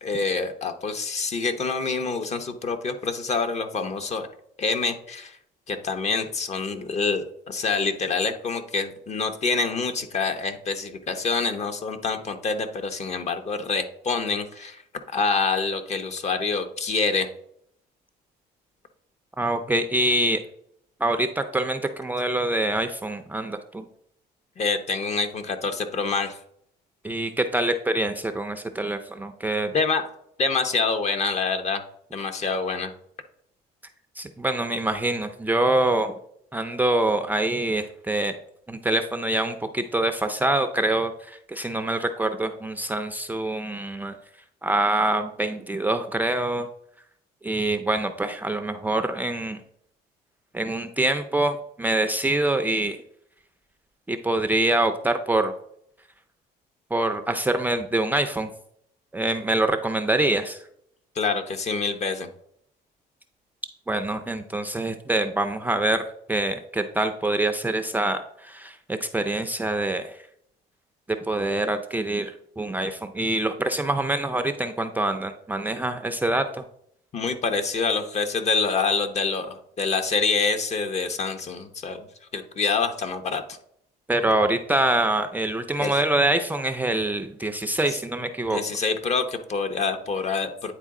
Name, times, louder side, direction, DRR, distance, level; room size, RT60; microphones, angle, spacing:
voice 1, 0.0-4.3 4.6-5.4 5.7-14.8 15.1-17.3 24.6-26.4 29.7-30.0 30.4-31.8 32.1-32.9 61.1-62.3 77.1-82.1 82.3-83.6 85.8-85.9 87.9-88.0 88.5-90.7, left 4 dB, 40° left, 8 dB, 0.9 m, -26 dB
voice 2, 19.4-20.4 21.0-23.9 27.0-29.7 34.2-36.1 36.5-38.4 38.7-44.2 44.6-46.7 47.4-49.6 50.5-53.0 54.1-55.5 56.9-58.5 59.1-60.6 63.9-70.2 71.3-76.6 84.1-88.6, right 1 dB, 10° right, 7 dB, 0.5 m, -25 dB
9.1 x 3.9 x 3.7 m, 0.70 s
cardioid pair, 110°, 17 cm